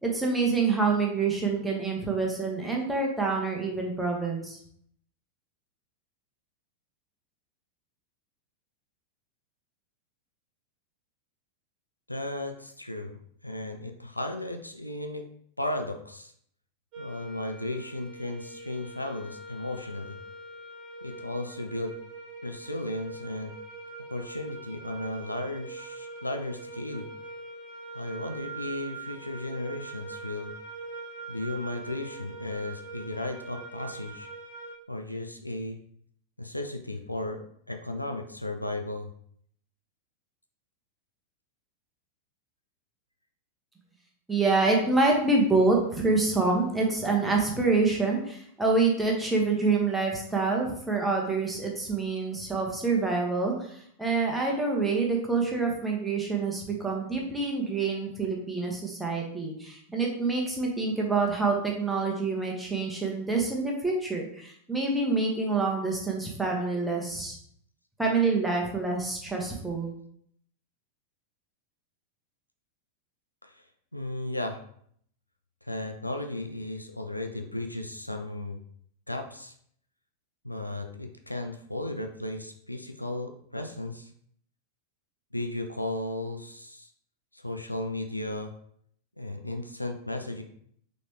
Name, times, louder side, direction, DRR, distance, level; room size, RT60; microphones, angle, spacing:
voice 1, 0.0-4.6 44.3-67.4 68.0-69.9, right 3 dB, 5° right, -1 dB, 1.1 m, -26 dB
voice 2, 12.1-13.2 13.4-15.2 15.6-16.3 17.0-20.2 21.0-21.9 22.4-23.5 24.1-27.1 27.9-30.5 31.3-34.3 34.9-35.8 36.4-37.4 37.7-39.1 73.4-73.7 73.9-74.6 75.6-78.6 79.1-79.5 80.4-84.1 85.3-86.9 87.3-88.5 89.2-90.4, left 1 dB, 85° left, 5 dB, 0.4 m, -35 dB
sound 1, 16.9-34.8, right 3 dB, 40° right, 0.8 m, -43 dB
4.0 x 3.3 x 3.2 m, 0.65 s
figure-of-eight pair, 90°, 0 cm